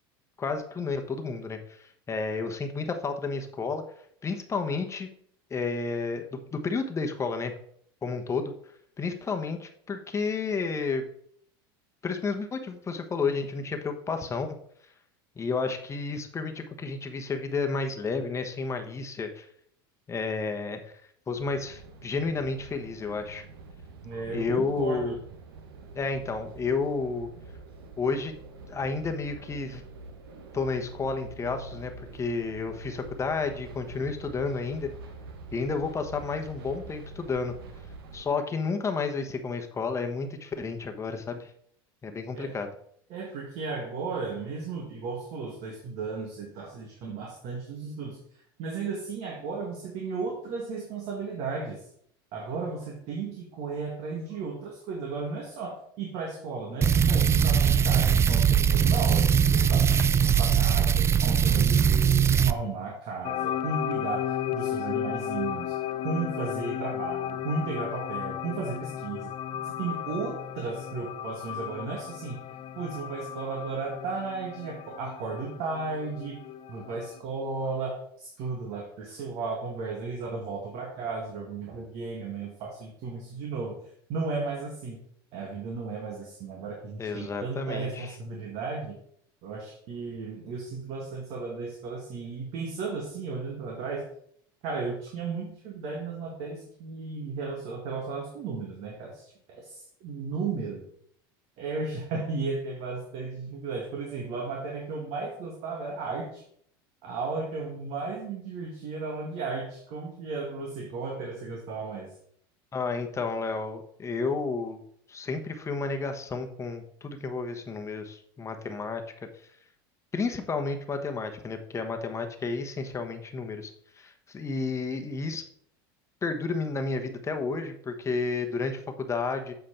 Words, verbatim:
quase que unânime, todo mundo, né? É, eu sinto muita falta da minha escola, principalmente é, do, do período da escola, né? Como um todo, principalmente porque, por esse mesmo motivo que você falou, a gente não tinha preocupação, e eu acho que isso permitia com que a gente visse a vida mais leve, né? Sem malícia, é, fosse mais genuinamente feliz, eu acho. É, eu Eu, concordo. é, então, eu hoje ainda meio que estou na escola, entre aspas, né? Porque eu fiz faculdade, continuo estudando ainda, e ainda vou passar mais um bom tempo estudando. Só que nunca mais vai ser como a escola, é muito diferente agora, sabe? É bem É, complicado. é porque agora, mesmo igual você falou, você está estudando, você está se dedicando bastante nos estudos, mas ainda assim, agora você tem outras responsabilidades. Agora você tem que correr atrás de outras coisas. Agora não é só ir para a escola, não é tipo, pô, trabalhar em casa, igual você falou, não, você tem que limpar a casa, arrumar o seu bebê, como arrumar a casa, como cuidar dos seus animaizinhos, como fazer trabalho, como pegar papel, como fazer pesquisa. Você tem outras preocupações agora. Não é só assim, putz, vou para a escola agora à tarde, aco- acordo tarde, vou para a escola, estudo lá com o pessoal, conversa, risada, volto para casa, jogo um videogame, amanhã eu faço tudo isso de novo. Não é mais assim. É, a vida não é mais assim. Agora que a gente tem tanta Exatamente. responsabilidade, eu acho que eu sinto bastante saudade da escola assim. E pensando assim, olhando para trás, cara, eu tinha muita dificuldade nas matérias que relacion- relacionadas com números, né, cara? Se tivesse número, eu já ia ter bastante dificuldade. Por exemplo, a matéria que eu mais gostava era arte. A aula que eu mais me divertia era a aula de arte. Como que era pra você? Qual matéria você gostava mais? Ah, então, Léo, eu sempre fui uma negação com tudo que envolvesse números, matemática, principalmente matemática, né? Porque a matemática é essencialmente números. E, e isso perdura na minha vida até hoje, porque durante a faculdade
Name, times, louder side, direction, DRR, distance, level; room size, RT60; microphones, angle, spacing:
voice 1, 0.4-3.8 4.2-5.1 5.5-7.5 8.0-8.5 9.0-11.0 12.0-14.6 15.4-19.5 20.1-20.9 21.3-23.5 24.3-25.2 25.9-27.3 28.0-28.3 28.7-29.8 30.5-34.9 35.5-37.5 38.1-41.5 42.0-42.7 87.0-88.1 112.7-114.8 115.1-119.0 120.1-125.4 126.2-129.5, left 4 dB, 25° left, 6 dB, 1.1 m, -31 dB
sound 1, 21.3-38.2, right 3 dB, 85° right, 1.2 m, -45 dB
voice 2, 24.0-25.2 42.3-42.6 43.1-48.2 48.6-51.9 52.3-60.0 60.2-69.3 69.6-72.4 72.7-76.4 76.7-83.8 84.1-85.0 85.3-89.0 89.4-94.1 94.6-100.8 101.6-106.4 107.0-112.1, right 4 dB, 60° right, 0 dB, 1.7 m, -35 dB
sound 2, 56.8-62.5, right 7 dB, 20° right, 0.4 m, -21 dB
sound 3, 63.2-77.2, left 10 dB, 45° left, 0.6 m, -34 dB
7.6 x 5.3 x 4.4 m, 0.67 s
supercardioid pair, 100°, 12 cm